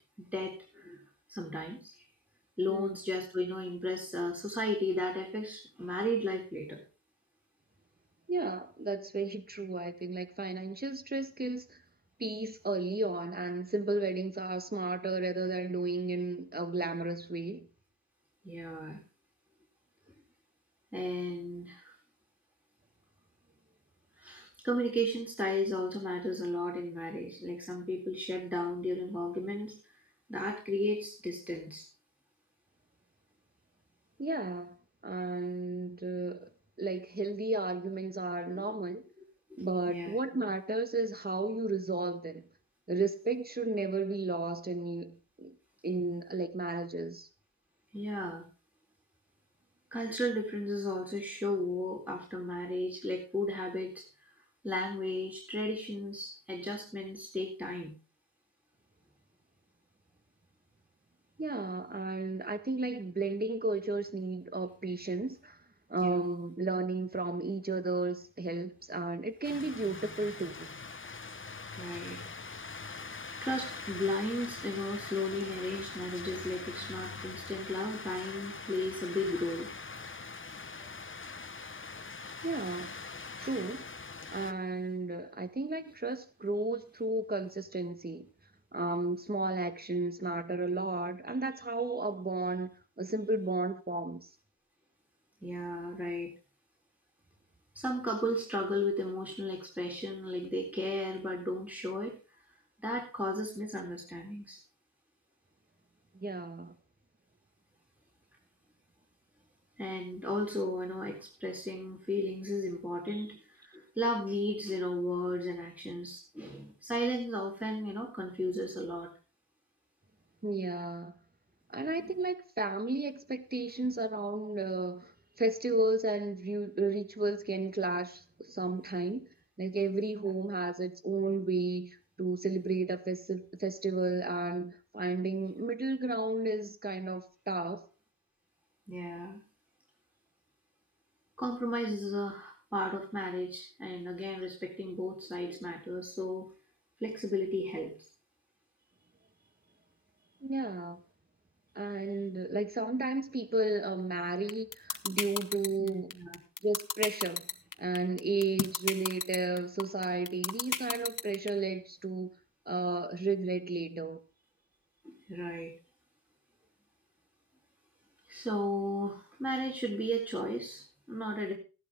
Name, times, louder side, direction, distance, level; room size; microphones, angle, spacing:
voice 1, 0.2-1.0 1.3-2.0 2.6-6.8 18.4-19.0 20.9-21.9 24.2-29.9 30.3-31.9 38.5-38.6 39.6-40.2 47.9-48.5 49.9-54.1 54.6-57.9 66.0-66.3 71.7-72.2 73.4-79.7 95.4-96.3 97.8-102.1 102.8-104.6 109.8-119.1 138.9-139.4 141.4-146.5 147.0-147.9 155.8-156.4 165.0-165.7 168.3-171.5, left 1 dB, 5° right, 3.7 m, -35 dB
voice 2, 8.3-11.8 12.2-17.7 34.2-34.8 35.0-36.5 36.8-39.0 39.6-42.5 42.9-45.6 45.8-47.3 61.4-65.6 65.9-70.7 80.8-80.9 82.4-83.0 83.4-83.9 84.3-88.3 88.7-92.7 93.0-94.3 106.1-106.7 113.1-113.2 120.4-121.2 121.7-129.3 129.6-137.9 150.4-151.0 151.8-156.1 156.6-157.5 157.8-162.3 162.7-164.2, right 2 dB, 20° right, 1.7 m, -33 dB
sound 1, 69.4-84.5, left 4 dB, 30° left, 1.0 m, -43 dB
sound 2, 154.5-161.5, left 5 dB, 45° left, 1.5 m, -32 dB
15.5 x 11.5 x 3.5 m
wide cardioid pair, 85°, 42 cm